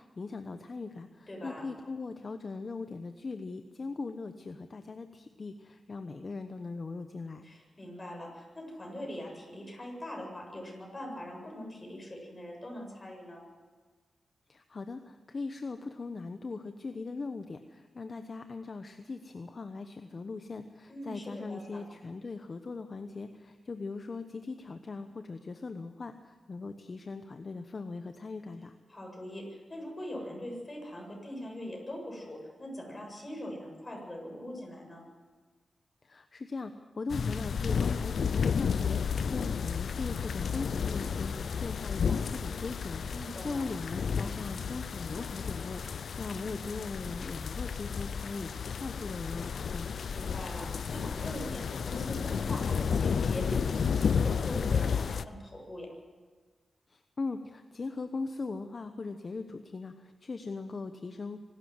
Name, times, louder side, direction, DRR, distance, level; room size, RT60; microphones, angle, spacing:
voice 1, 0.0-7.5 14.5-28.7 36.0-49.9 56.9-61.4, left 3 dB, 50° left, 8 dB, 1.0 m, -40 dB
voice 2, 1.3-1.7 7.4-13.4 20.9-21.8 28.9-35.0 43.1-43.6 50.1-55.9, left 1 dB, 25° left, 0 dB, 7.7 m, -42 dB
sound 1, 37.1-55.2, left 6 dB, 75° left, 0.6 m, -32 dB
25.5 x 13.0 x 7.9 m, 1.4 s
cardioid pair, 80°, 0 cm